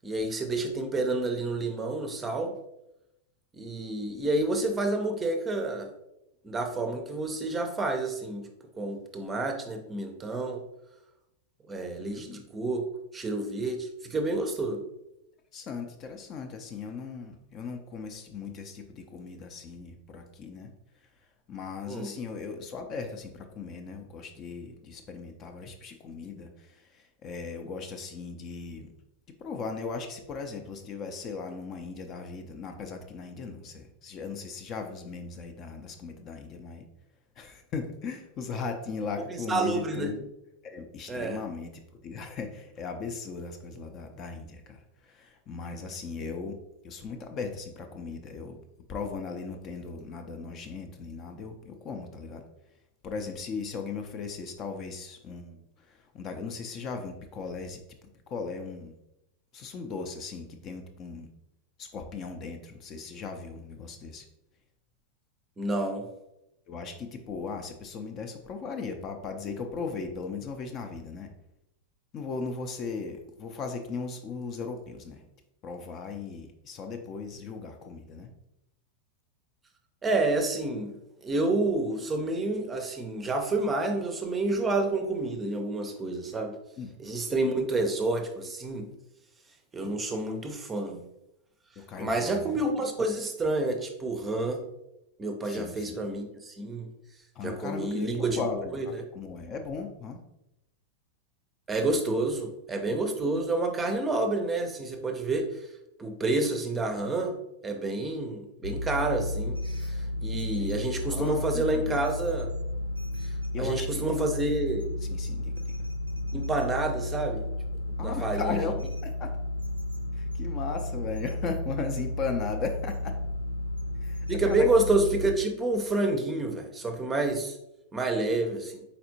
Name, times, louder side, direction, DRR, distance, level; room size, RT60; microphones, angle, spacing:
voice 1, 0.0-2.6 3.5-5.9 6.4-8.5 8.8-10.6 11.7-12.8 13.1-14.8 21.9-22.1 39.3-40.1 41.1-41.4 65.6-66.1 80.0-86.6 87.0-88.9 89.7-91.1 92.0-94.6 95.2-96.9 97.4-98.4 98.7-98.9 101.7-105.7 106.0-107.4 107.6-112.5 113.2-113.3 113.6-114.9 116.3-117.4 118.0-118.6 124.3-127.6 127.9-128.8, right 2 dB, 15° right, 4 dB, 0.6 m, -29 dB
voice 2, 12.0-12.4 15.5-20.7 21.5-28.9 29.4-36.9 37.4-40.3 40.6-46.6 46.8-48.6 48.9-52.5 53.0-58.9 59.5-61.3 61.8-64.3 66.7-71.3 72.1-75.2 75.6-78.3 86.8-86.9 91.8-92.6 95.4-96.0 97.3-100.2 110.6-110.7 111.0-112.0 113.5-114.3 115.0-115.7 118.0-118.7 119.0-119.4 120.1-123.2 124.0-124.7, left 5 dB, 35° left, 5 dB, 0.5 m, -37 dB
sound 1, 108.6-125.4, left 1 dB, 85° right, 0.5 m, -33 dB
4.2 x 4.2 x 2.7 m, 0.86 s
figure-of-eight pair, 90°, 0 cm